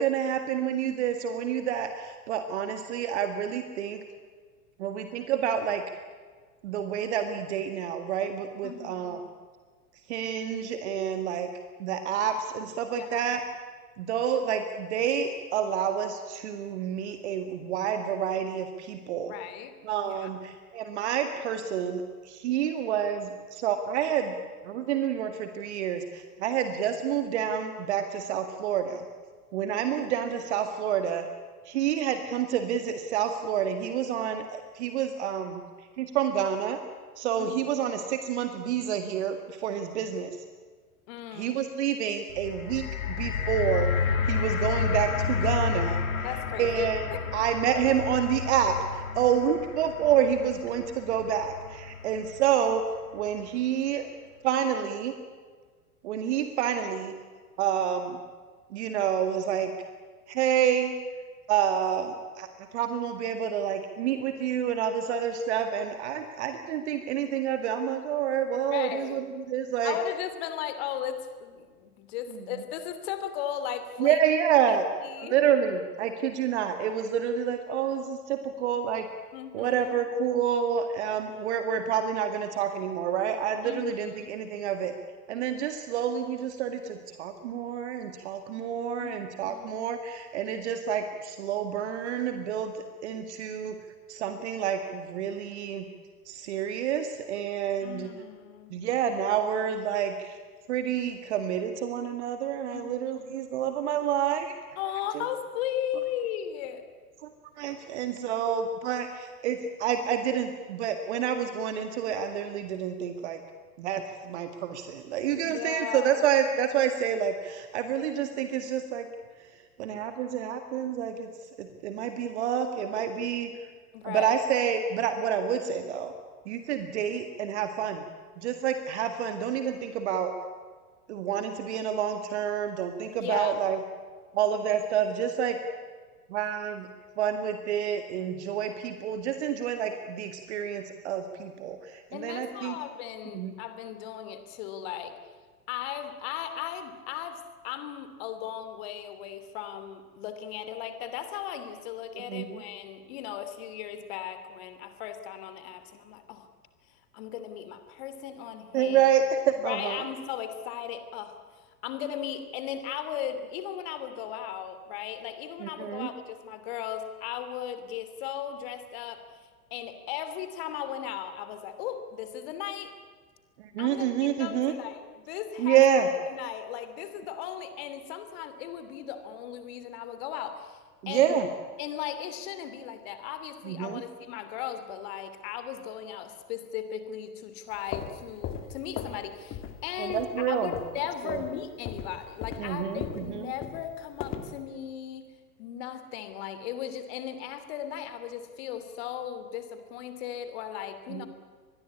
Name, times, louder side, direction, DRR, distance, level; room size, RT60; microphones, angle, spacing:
voice 1, 0.0-4.0 4.8-5.8 6.6-9.2 10.1-11.5 11.8-13.4 14.0-19.3 19.8-24.3 24.6-29.0 29.5-31.3 31.7-35.6 36.0-36.8 37.2-40.4 41.3-43.9 44.2-46.3 46.6-47.1 47.3-54.1 54.4-55.1 56.0-57.1 57.6-58.2 58.7-59.7 60.3-60.9 61.5-69.9 74.0-74.8 75.2-79.1 79.5-84.9 85.3-92.7 93.0-93.8 94.1-95.9 96.3-98.1 98.7-100.4 100.7-104.5 105.1-105.3 107.2-107.3 107.6-113.4 113.8-119.1 119.8-121.3 121.6-123.5 124.0-126.1 126.5-128.0 128.4-130.3 131.1-133.8 134.3-135.6 136.3-136.9 137.2-142.7 143.3-143.5 152.1-152.6 158.7-160.1 165.6-166.1 173.6-174.7 175.6-176.1 181.0-181.5 183.6-184.0 190.0-190.7 191.2-191.4 192.6-193.5 201.1-201.3, right 9 dB, 50° right, 8 dB, 1.9 m, -28 dB
voice 2, 8.6-9.3 12.9-13.4 19.3-19.8 20.0-20.3 37.4-37.8 41.1-41.7 46.2-47.2 68.7-69.2 69.8-74.2 74.7-74.8 75.0-75.4 79.3-80.0 83.6-84.3 89.0-89.8 97.8-98.8 102.7-103.4 104.8-106.9 115.4-116.2 123.9-124.4 133.2-133.6 142.1-145.2 145.7-156.5 157.1-159.0 159.6-161.4 161.8-169.2 169.7-172.9 173.8-174.1 174.4-175.8 176.3-180.8 181.1-181.4 181.8-195.3 195.6-201.3, left 10 dB, 40° left, 10 dB, 2.9 m, -37 dB
sound 1, 42.3-52.5 53.3-53.4, left 5 dB, 65° left, 2.7 m, -31 dB
sound 2, 187.7-189.2 189.5-189.8 190.1-191.0 191.3-191.5 191.8-194.5, left 8 dB, 25° left, 2.2 m, -37 dB
25.5 x 20.5 x 8.5 m, 1.5 s
figure-of-eight pair, 95°, 45 cm